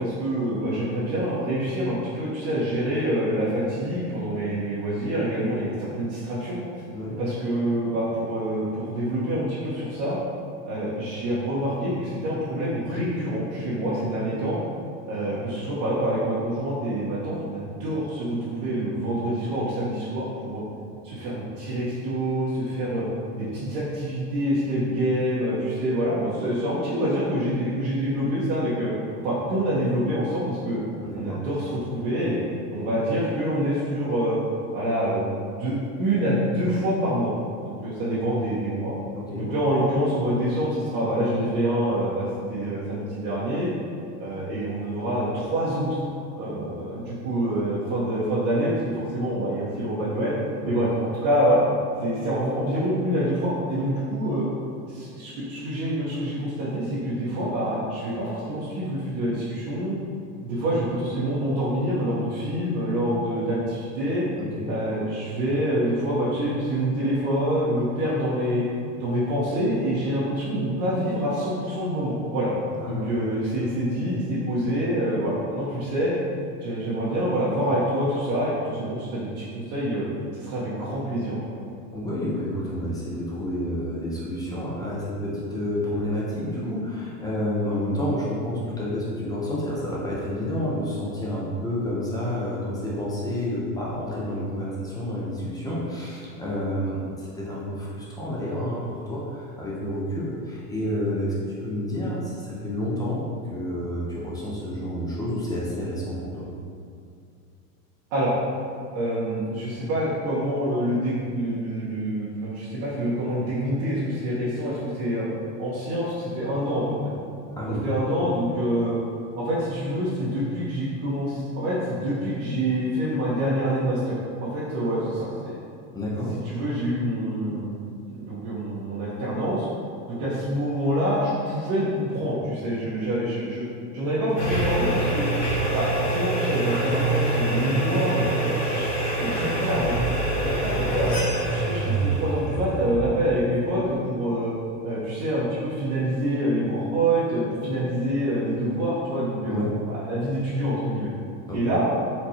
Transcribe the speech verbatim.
Parce que, bah, j'aimerais bien réussir un petit peu, tu sais, à gérer, heu, la fatigue pendant mes mes loisirs, également les certaines distractions. Mmh. Parce que, bah, pour, heu, pour développer un petit peu sur ça, heu, j'ai remarqué que c'était un problème récurrent chez moi ces derniers temps, heu, que ce soit par exemple avec ma conjointe et ma tante. On adore se retrouver le vendredi soir ou le samedi soir pour, heu, se faire des petits restos, se faire, heu, des petites activités escape game, heu, tu sais, voilà. Moi, c'est c'est un petit loisir que j'ai dé que j'ai développé ça avec, heu enfin qu'on a développé ensemble parce que on adore se retrouver et on va dire qu'on est sur, heu, voilà, heu, de une à deux fois par mois. Donc, heu, ça dépend des des mois. OK. Donc là, en l'occurrence, au mois de décembre, ce sera, bah, là, j'en ai fait un, heu, bah, c'était, heu, samedi dernier, heu et on en aura trois autres, heu, du coup, heu, fin de fin de l'année parce que forcément, bah, il y a aussi le repas de Noël. Mais bref, en tout cas, voilà, c'est c'est env environ une à deux fois et donc du coup, heu, c ce que ce que j'ai ce que j'ai constaté, c'est que des fois, bah, je vais pas forcément suivre le fil de la discussion. Des fois, je vais potentiellement m'endormir lors de films, lors de d'activités. OK. Heu, je vais, heu, des fois, bah, tu sais, utiliser mon téléphone, me perdre dans mes dans mes pensées et j'ai l'impression de ne pas vivre à cent pour cent le moment. Voilà. Donc, Ah. heu, c'est c'est dit, c'est posé, heu, voilà. Maintenant tu le sais. J'ai j'aimerais bien, voilà, voir avec toi tout ça et potentiellement si tu as des petits conseils, heu, ce serait avec grand plaisir, en tout cas. Oui, bah, écoute, on va essayer de trouver, heu, des solutions à cette petite, heu, problématique du coup. Heu, mais en même temps, moi je comprends tout à fait ce que tu peux ressentir. Ça va pas être évident de se sentir un peu comme ça, heu, dans ses pensées, de pas rentrer dans les conversations, dans les discussions. Hem, c'est peut-être un peu frustrant d'ailleurs, hein, pour toi, avec le recul et heu, bah, est-ce que tu peux me dire si ça fait longtemps que, heu, tu ressens ce genre de choses ou c'est assez récent pour toi? Alors, hem, je sais pas comment le le dé le le le enfin, je sais pas le comment le décompter. Est-ce que c'est récent? Est-ce que c'est, heu, ancien? Parce que ça fait un an à peu près. Ah Ça oui. fait un an donc, heu, en fait, si tu veux, c'est depuis que j'ai commencé en fait, c'est depuis que j'ai fait ma dernière année de master. En fait, heu, ouais, c'est ça. C'est c'est D'accord. si tu veux, j'ai eu mon donc, heu, mon mon alternance. Donc à ce moment-là, je pouvais comprendre, tu sais? Je j'avais je je j'en avais pas forcément envie parce que, bah, forcément, tu sais, une alternance, heu, de mémoire, heu, je je sais pas, heu, heu, voilà, j'ai j'ai fait deux trois ans de fac, heu, d'appel avec mes potes pour, heu heu, tu sais, un petit peu finaliser, heu, les PowerPoint, heu, finaliser, heu, les devoirs, tu vois? Donc, heu, Ouais. voilà, «la vie d'étudiant» entre guillemets et OK. là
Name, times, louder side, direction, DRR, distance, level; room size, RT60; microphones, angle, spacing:
voice 1, 0.0-6.6 7.2-10.2 10.7-14.6 15.1-20.6 21.0-23.1 23.4-28.9 29.2-30.8 31.1-32.4 32.7-34.4 34.7-37.3 37.6-38.9 39.4-43.7 44.2-46.0 46.4-50.3 50.6-50.9 51.2-51.6 52.0-54.4 54.9-60.0 60.4-64.3 64.7-68.6 69.0-72.5 72.9-76.1 76.6-80.1 80.4-81.4 108.1-108.3 108.9-115.3 115.6-117.0 117.8-118.9 119.4-125.5 126.3-129.7 130.1-133.6 133.9-135.3 135.7-141.1 141.5-144.5 144.8-151.1 151.5-151.9, right 1 dB, 60° right, -9 dB, 0.9 m, -26 dB
voice 2, 31.0-31.4 39.1-39.5 50.6-50.8 64.4-64.7 72.8-73.1 73.4-73.5 81.9-103.2 103.5-106.5 117.5-117.8 125.9-126.3 149.5-149.7 151.5-151.6, left 1 dB, 10° left, -7 dB, 0.4 m, -29 dB
sound 1, 134.4-143.5, right 2 dB, 50° left, 1.3 m, -25 dB
4.2 x 2.2 x 2.8 m, 2.4 s
hypercardioid pair, 105°, 49 cm